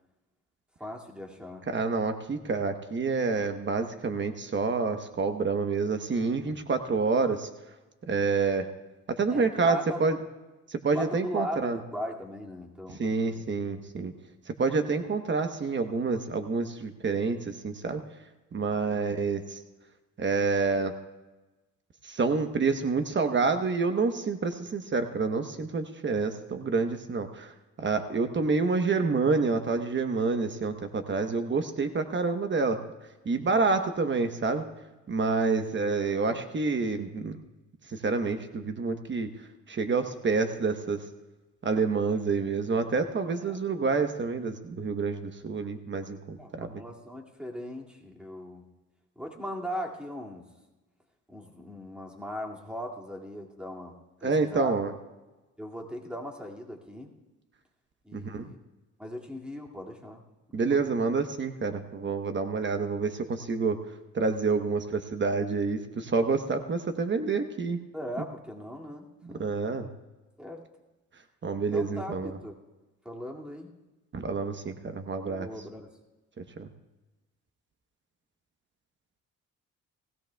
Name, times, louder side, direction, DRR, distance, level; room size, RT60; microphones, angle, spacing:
voice 1, 0.8-1.7 6.4-6.6 9.3-10.0 10.9-13.4 18.9-19.0 33.4-33.6 43.3-43.6 46.4-48.7 49.2-50.5 51.3-53.9 54.2-54.7 55.6-57.2 58.0-58.6 59.0-60.2 60.7-61.0 67.9-69.5 70.4-70.6 71.7-72.5 73.0-73.8 75.2-75.9, equal, 5° right, -1 dB, 2.2 m, -39 dB
voice 2, 1.7-7.5 8.1-8.7 9.1-10.2 10.7-11.8 12.9-14.1 14.5-18.0 18.5-19.6 20.2-20.9 22.0-27.5 27.8-32.8 33.2-34.7 35.1-37.4 37.9-39.3 39.7-41.0 41.6-46.7 54.2-54.9 58.1-58.5 60.5-63.8 64.1-67.8 69.3-69.9 71.4-72.3 74.1-75.5 76.4-76.7, right 4 dB, 40° right, 7 dB, 1.0 m, -28 dB
19.5 x 17.0 x 2.3 m, 1.1 s
cardioid pair, 90°, 30 cm